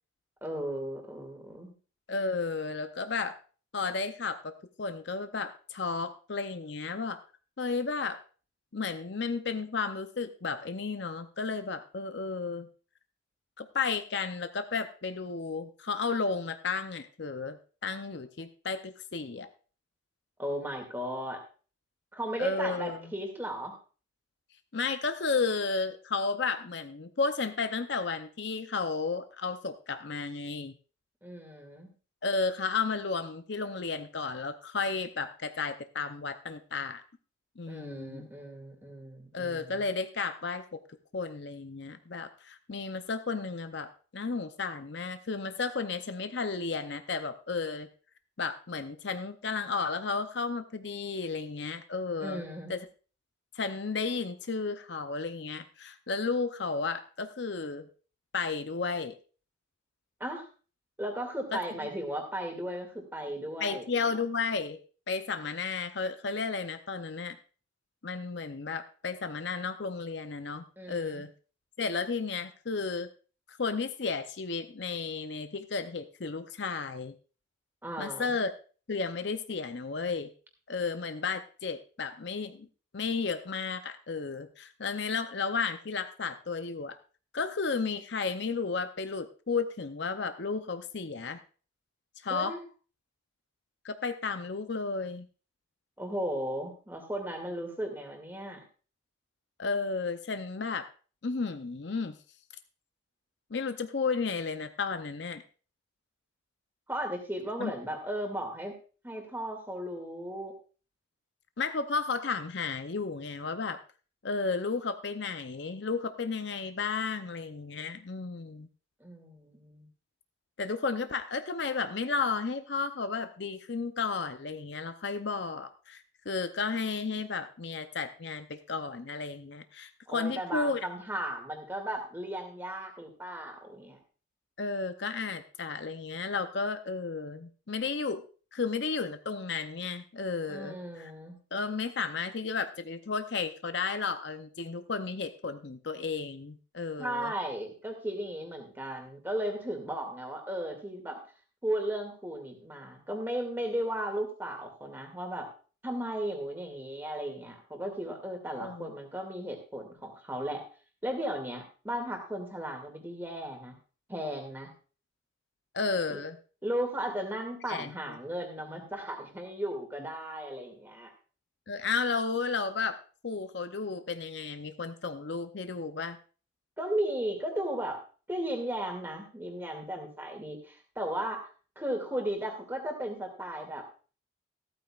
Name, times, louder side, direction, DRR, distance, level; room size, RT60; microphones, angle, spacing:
voice 1, 0.4-1.7 20.4-21.4 22.1-23.8 31.2-31.9 37.7-39.8 52.2-52.7 60.2-60.5 61.0-63.8 70.8-71.2 77.8-78.4 92.3-92.6 96.0-98.6 106.9-108.7 109.0-110.5 119.0-119.9 130.1-134.0 140.5-141.4 147.0-151.2 151.6-155.5 155.8-160.6 161.0-163.8 164.1-164.7 166.1-166.2 166.6-171.1 176.8-178.0 178.3-181.5 181.8-183.9, right 1 dB, 10° right, 2 dB, 2.3 m, -35 dB
voice 2, 2.1-3.4 3.7-7.2 7.6-8.2 8.7-12.7 13.6-19.5 22.4-23.0 24.7-30.7 32.2-37.0 37.6-38.3 39.3-40.8 41.1-47.9 48.4-52.4 52.7-52.8 53.5-57.9 58.3-59.1 61.5-61.6 63.6-64.8 65.1-67.4 68.0-71.3 71.8-73.1 73.5-77.1 78.0-78.5 78.9-80.3 80.7-82.7 82.9-87.0 87.3-91.4 92.2-92.6 93.8-95.3 99.6-100.9 101.2-102.2 103.5-105.4 107.6-107.7 111.6-113.8 114.2-118.7 120.6-130.8 134.6-138.2 138.5-141.1 141.5-147.3 158.6-158.9 165.7-166.4 167.7-168.0 171.7-173.0 173.2-176.2, left 4 dB, 55° left, 9 dB, 0.6 m, -33 dB
14.5 x 13.0 x 2.4 m, 0.37 s
head